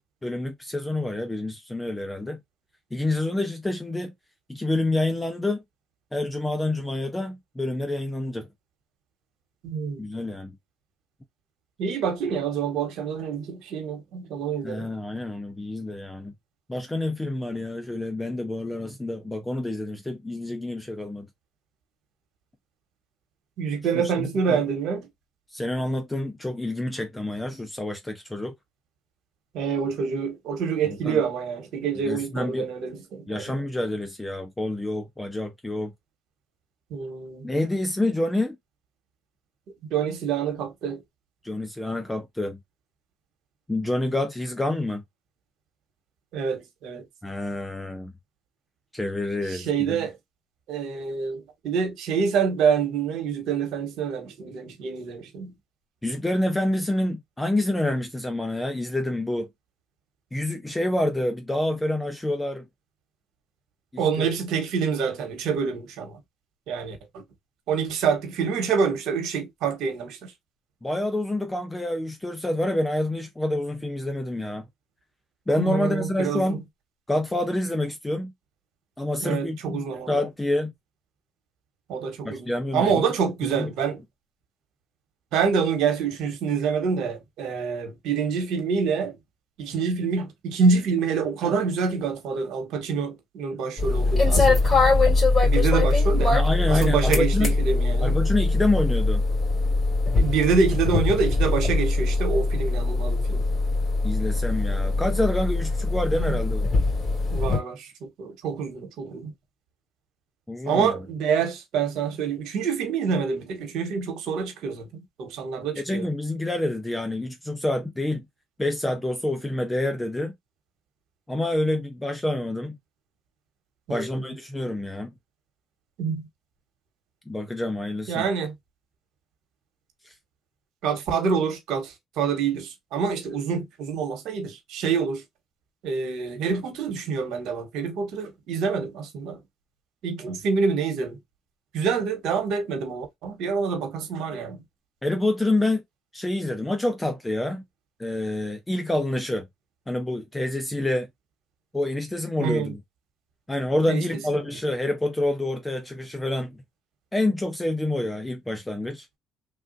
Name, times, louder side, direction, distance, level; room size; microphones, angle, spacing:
voice 1, 0.2-2.4 2.9-4.1 4.5-5.6 6.1-8.5 10.0-10.6 14.6-16.3 16.7-21.3 23.9-24.6 25.5-28.5 31.0-31.2 32.0-32.7 33.3-35.9 37.4-38.6 41.4-42.6 43.7-45.0 47.2-48.1 48.9-50.1 56.0-59.5 60.3-62.7 64.2-64.3 70.8-74.7 75.5-76.6 77.1-78.3 79.0-80.7 82.2-83.0 83.5-83.7 96.3-97.5 98.0-99.2 104.0-106.7 110.5-110.9 115.8-118.2 118.6-120.3 121.3-122.8 123.9-125.1 127.3-128.2 130.0-130.1 145.0-145.8 146.1-147.6 148.0-149.5 149.9-151.1 151.7-152.8 153.5-156.6 157.1-159.1, left 1 dB, 10° left, 0.5 m, -27 dB
voice 2, 9.6-10.1 11.8-14.9 23.6-25.1 29.5-33.5 36.9-37.5 39.9-41.0 46.3-47.0 49.5-50.2 50.7-55.5 64.0-66.2 66.7-67.2 67.7-70.3 75.6-76.6 79.2-80.2 81.9-84.0 85.3-89.2 89.6-94.6 95.4-96.3 96.7-98.2 100.2-103.4 106.2-106.4 107.3-109.3 110.7-116.1 123.9-124.3 126.0-126.3 128.1-128.5 130.8-135.2 135.8-139.4 140.0-141.2 141.7-144.6 152.4-152.7 153.9-154.0, right 6 dB, 70° right, 1.1 m, -26 dB
sound 1, 93.8-107.6, left 3 dB, 30° left, 2.2 m, -22 dB
3.3 x 2.3 x 2.5 m
supercardioid pair, 90°, 0 cm